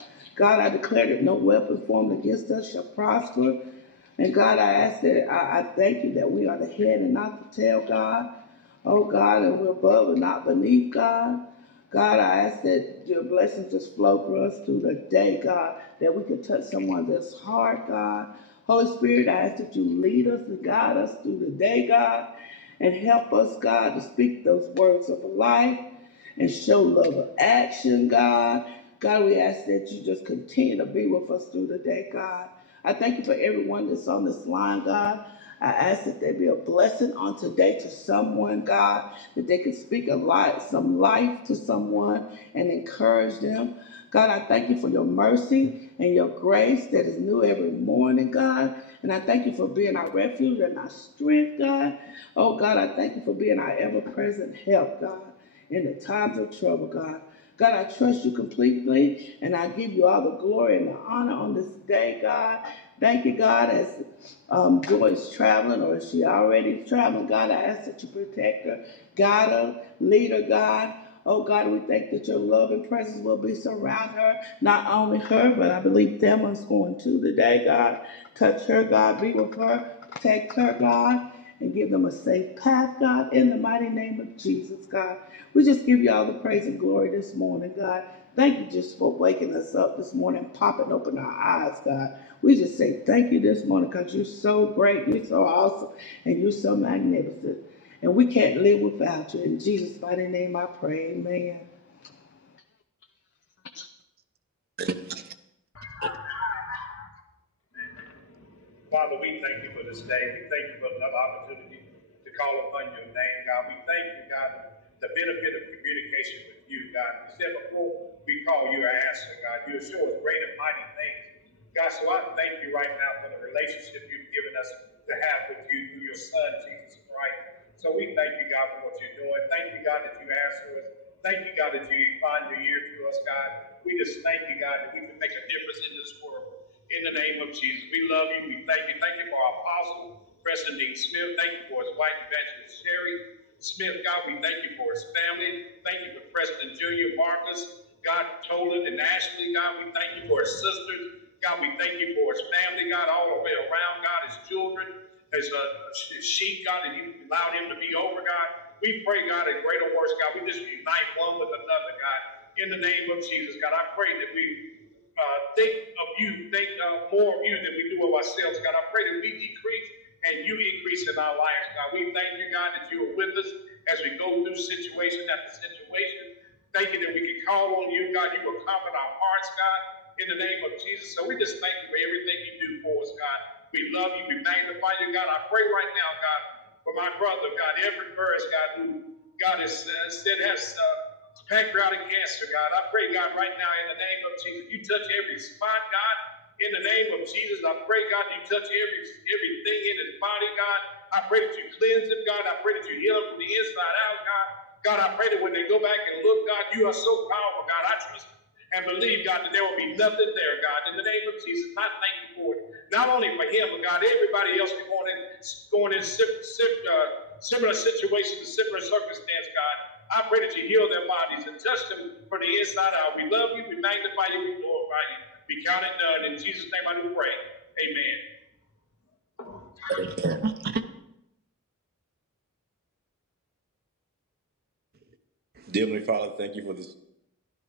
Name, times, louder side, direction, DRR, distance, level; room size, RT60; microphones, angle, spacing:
voice 1, 0.0-3.6 4.2-8.3 8.8-11.4 11.9-18.4 18.7-25.8 26.2-32.5 32.8-55.3 55.7-57.2 57.6-63.9 64.2-69.7 70.0-70.9 71.3-81.2 81.6-88.0 88.4-92.1 92.4-97.6 98.0-101.6, left 5 dB, 55° left, 7 dB, 0.6 m, -23 dB
voice 2, 104.8-105.3 230.0-230.4 235.6-236.9, right 3 dB, 45° right, 10 dB, 0.8 m, -29 dB
voice 3, 106.0-107.1 107.7-108.2 108.9-111.8 112.3-114.0 114.3-114.5 115.1-116.4 116.7-117.1 117.4-117.9 118.3-121.2 121.7-124.7 125.1-126.8 127.1-127.3 127.8-130.8 131.2-133.5 133.8-136.5 136.9-140.1 140.4-143.1 143.6-145.5 145.8-147.7 148.0-151.0 151.4-154.9 155.3-158.5 158.8-162.2 162.6-164.5 165.2-169.8 170.2-175.4 175.7-176.2 176.7-179.8 180.2-183.4 183.7-186.4 186.9-188.9 189.4-191.0 191.5-196.2 196.6-200.8 201.1-204.5 204.8-208.2 208.7-215.2 215.4-217.1 217.4-219.8 220.1-222.0 222.3-225.2 225.5-227.4 227.8-228.2 229.8-230.0, left 3 dB, 70° left, 2 dB, 2.0 m, -27 dB
12.0 x 12.0 x 5.0 m, 0.81 s
head